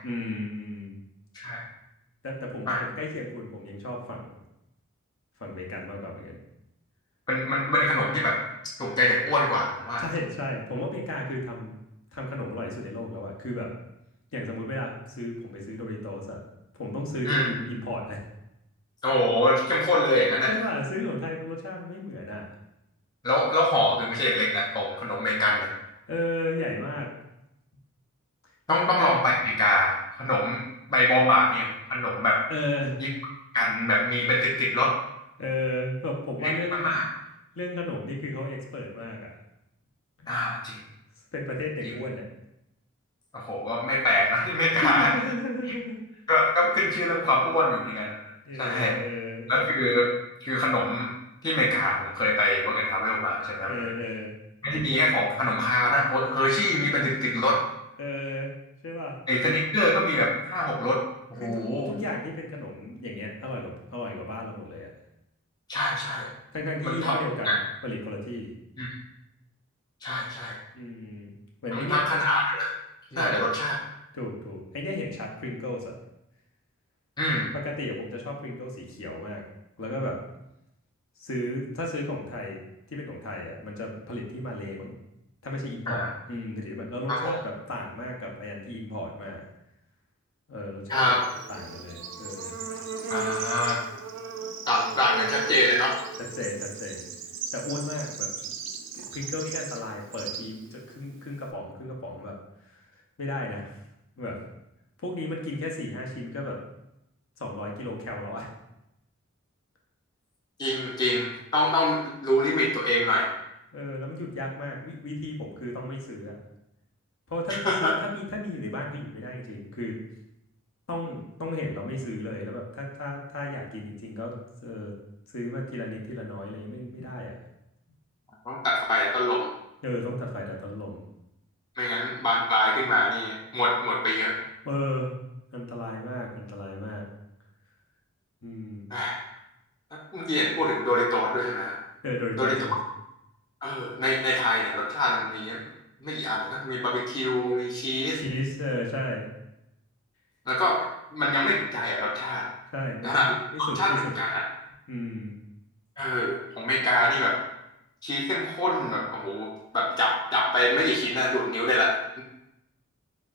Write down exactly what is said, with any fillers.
อืมแต่แต่ผมผมใกล้เคียงคุณผมยังชอบฝั่งฝั่งอเมริกันมากกว่าเหมือนกันเป็นมันเป็นขนมที่แบบถูกใจเด็กอ้วนกว่าผมว่าใช่ใช่ผมว่าอเมริกาคือทำทำขนมอร่อยสุดในโลกแล้วอะคือแบบอย่างสมมุติเวลาซื้อผมไปซื้อโดริโตสอะผมต้องซื้ออืมอินพอร์ตเลยโอ้โหเข้มข้นเลยอย่างนั้นนะใช่ป่ะซื้อขนมไทยรสชาติมันไม่เหมือนอะแล้วแล้วห่อคือไม่ใช่เล็กนะของขนมอเมริกันเนี่ยเออใหญ่มากต้องต้องลองไปอเมริกาขนมใบบอบาเนี่ยขนมแบบเออยิ่งกันแบบมีเป็นติดติดรสเออแบบผมว่าเรื่องเล็กมากเรื่องขนมนี่คือเขาเอ็กซ์เพิร์มากอะๆอ่าจริงเป็นประเทศเด็จริงกอ้วนเนี่ย โอ้โหก็ไม่แปลกนะที่อเมริกาก็ก็ขึ้นชื่อเรื่องความอ้วนอยู่เหมือนกันเอใช่อแล้วคือคือขนมที่อเมริกาผมเคยไปเวิร์กแอนด์ทราเวลมาใช่ไหมเออเออไม่ได้มีแค่ของขนมคาวนะรสเฮอร์ชี่มีเป็นติดติดรสเออใช่ป่ะไอ้สนิกเกอร์ก็มีแบบห้าหกรสโอ้โหคือทุกทุกอย่างที่เป็นขนมอย่างเงี้ยอร่อยกว่าอร่อยกว่าบ้านเราหมดเลยอะใช่ใช่ทั้งทั้งที่มันยี่ห้อเดียวกันทำนะผลิตคนละที่อืมใช่ใช่อืมเหมือนไอ้เนี่ยทั้งขนาดเลยนะใช่แต่รสชาติถูกถูกไอ้เนี่ยเห็นชัดพริงเกิลส์อืมปกติผมจะชอบพริงเกิลสีเขียวมากแล้วก็แบบซื้อถ้าซื้อของไทยที่เป็นของไทยอ่ะมันจะผลิตที่มาเลย์มั้งถ้าไม่ใช่อินพอร์ตอ่าอืมผลิตแบบแล้วรสชาติแบบต่างมากกับไอ้อันที่อินพอร์ตมาเออรสชาติแบบต่างกันเลยเอออ่าต่างต่างกันชัดเจนเลยเนาะชัดเจนชัดเจนแต่อ้วนมากแบบพริงเกิลนี่อันตรายเปิดทีจะครึ่งครึ่งกระป๋องครึ่งกระป๋องแบบไม่ได้นะแบบพวกนี้มันกินแค่สี่ห้าชิ้นก็แบบสองร้อยกิโลแคลแล้วอะจริงจริงต้องต้องรู้ลิมิตตัวเองหน่อยเออแล้วมันหยุดยากมากววิธีผมคือต้องไม่ซื้ออะเพราะถ้าซื้อถ้ามีถ้ามีอยู่ในบ้านก็อยู่ไม่ได้จริงๆคือต้องต้องเห็นเราไม่ซื้อเลยแล้วแบบถ้าถ้าถ้าอยากกินจริงๆก็เออซื้อมาทีละนิดทีละน้อยอะไรไม่ไม่ได้อะต้องตัดไฟต้นลมเออต้องตัดไฟแต่ต้นลมไม่งั้นบานปลายขึ้นมานี่หมดหมดไปเยอะเอออันตรายมากอันตรายมากอืมอ่ะเมื่อกี้เห็นพูดถึงโดริโตสด้วยใช่ไหมฮะเออโดยโดริโตสเออในในไทยเนี่ยรสชาติมันมีไม่กี่อันนะมีบาร์บีคิวมีชีสชีสเออใช่แล้วก็มันยังไม่ถึงใจอะรสชาติใช่ขนาดไม่รสชาติสุดไม่สุดถึงใจอะอืมเออของอเมริกานี่แบบชีสเข้มข้นแบบโอ้โหแบบจับจับไปไม่กี่ชิ้นนะดูดนิ้วเลยละ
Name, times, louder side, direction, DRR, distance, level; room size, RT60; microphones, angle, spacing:
voice 1, 0.0-1.0 2.2-4.3 5.4-6.4 10.0-11.8 12.1-13.7 14.3-16.4 16.8-18.2 20.5-22.5 26.1-27.1 28.7-29.0 31.1-31.2 32.5-33.0 35.4-37.0 37.6-39.3 40.2-40.3 41.3-42.2 44.7-46.0 48.4-49.5 53.6-54.3 58.0-58.5 58.8-59.2 61.4-64.9 66.5-67.6 67.8-68.5 70.7-71.3 71.6-72.0 73.1-73.4 74.1-75.9 77.5-79.4 79.8-80.2 81.2-82.6 82.9-84.9 85.4-89.5 90.5-91.1 91.5-92.6 96.3-97.1 97.5-98.3 98.9-102.4 102.7-102.8 103.2-103.8 104.2-104.4 105.0-106.6 107.4-108.5 113.7-116.4 117.3-120.0 120.9-124.4 124.6-124.9 125.3-127.4 129.8-131.0 134.6-135.1 135.5-137.0 138.4-138.9 142.0-142.7 148.1-149.3 152.7-154.1 154.9-155.4, left 1 dB, 70° left, 0 dB, 0.7 m, -34 dB
voice 2, 7.3-8.5 8.8-10.0 17.2-17.5 19.0-20.5 23.2-25.7 28.7-30.6 30.9-32.4 33.0-33.1 33.5-35.0 36.4-37.0 40.3-40.8 41.8-41.9 43.3-45.2 46.3-48.2 48.6-49.0 49.5-50.1 50.4-51.1 51.4-53.9 54.6-57.6 59.3-61.0 61.3-61.9 65.7-66.3 66.8-67.1 67.4-67.6 68.8-68.9 70.0-70.6 71.7-72.8 73.1-73.7 77.2-77.5 85.9-86.1 87.1-87.4 90.9-91.2 93.1-93.8 94.7-96.0 110.6-113.3 117.5-117.9 128.5-129.5 131.8-134.4 138.9-139.2 139.9-141.9 142.4-142.6 143.6-145.6 146.0-148.2 150.5-150.9 151.1-152.5 153.0-154.4 156.0-157.4 158.0-162.2, left 1 dB, 20° left, -3 dB, 0.5 m, -25 dB
Bird / Insect, 90.9-101.5, right 6 dB, 60° right, 0.4 m, -37 dB
4.2 x 3.6 x 2.4 m, 0.84 s
head